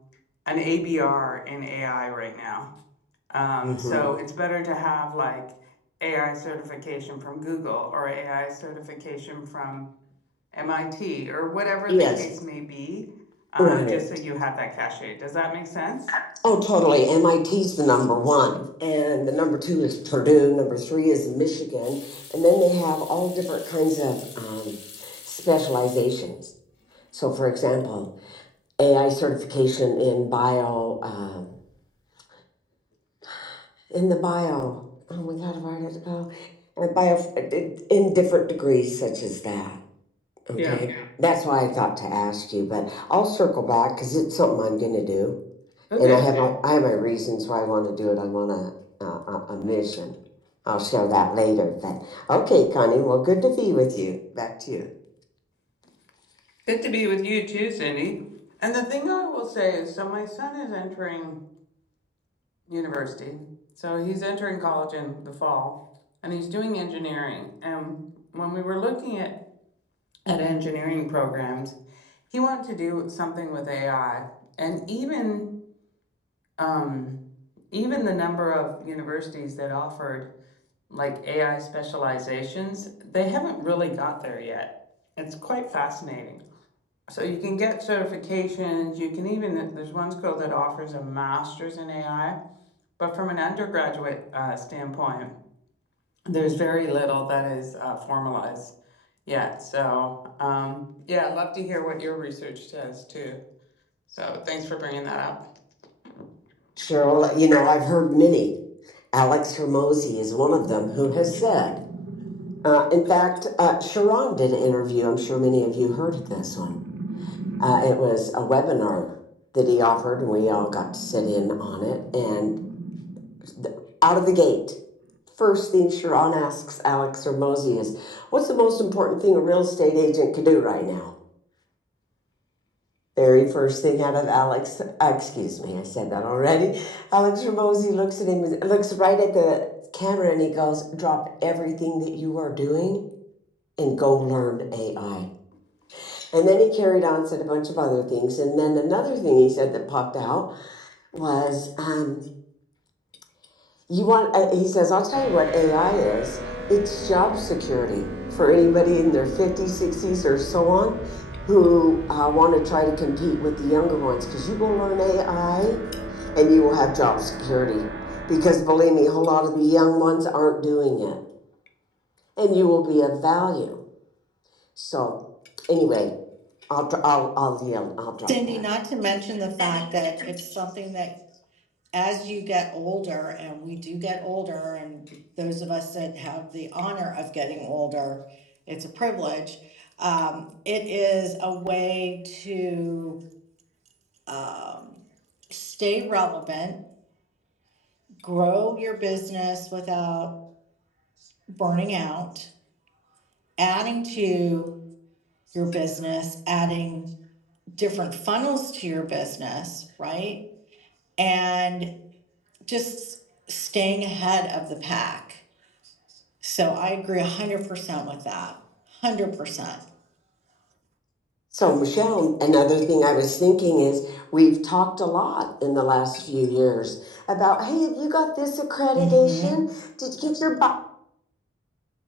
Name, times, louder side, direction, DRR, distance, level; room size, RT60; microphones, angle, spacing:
voice 1, 0.5-2.7 3.3-5.4 6.0-9.9 10.5-13.1 13.5-16.0 40.6-40.8 45.9-46.2 56.7-58.2 58.6-61.3 62.7-63.4 63.8-65.7 66.2-68.0 68.3-69.3 70.3-71.7 72.3-74.2 74.6-75.5 76.6-77.2 77.7-80.3 80.9-84.7 85.2-86.4 87.1-92.4 93.0-95.3 96.2-98.6 99.3-100.1 100.4-103.4 104.1-105.3 111.3-111.4, left 2 dB, 70° left, 6 dB, 1.0 m, -27 dB
voice 2, 3.6-4.0 11.9-12.2 13.6-14.0 16.1-24.8 25.0-26.4 27.1-28.4 28.8-31.5 33.2-33.6 33.9-34.8 35.1-36.5 36.8-39.8 40.5-45.3 46.0-48.7 49.0-50.1 50.7-54.9 106.8-108.5 109.1-111.8 112.6-116.8 117.2-117.3 117.6-119.1 119.5-122.6 123.4-123.7 124.0-124.6 125.4-131.1 133.2-139.7 139.9-143.0 143.8-145.2 145.9-152.2 153.9-156.4 156.7-158.0 158.3-161.2 161.5-165.8 166.4-167.8 168.3-171.2 172.4-173.8 174.8-175.1 175.7-176.1 176.7-178.3 179.6-179.8 221.5-230.7, left 2 dB, 25° left, 7 dB, 0.6 m, -21 dB
untitled sink water, 21.8-26.5 26.8-27.4 27.7-27.8 30.5-30.9 31.2-31.7, left 6 dB, 90° left, 1.5 m, -44 dB
sound 1, 110.5-113.0 114.6-118.1 119.9-123.5 125.1-125.2, right 2 dB, 90° right, 0.5 m, -37 dB
sound 2, 155.1-168.6, right 1 dB, 70° right, 0.9 m, -34 dB
voice 3, 178.3-181.1 181.9-185.0 185.4-188.2 188.7-193.2 194.3-195.0 195.5-196.8 198.2-200.3 201.5-202.5 203.6-204.7 205.5-207.1 207.8-210.4 211.2-211.9 212.7-213.1 213.5-215.4 216.4-218.6 218.9-219.8 229.0-229.6, right 2 dB, 40° right, 6 dB, 0.6 m, -27 dB
7.1 x 3.7 x 4.1 m, 0.69 s
head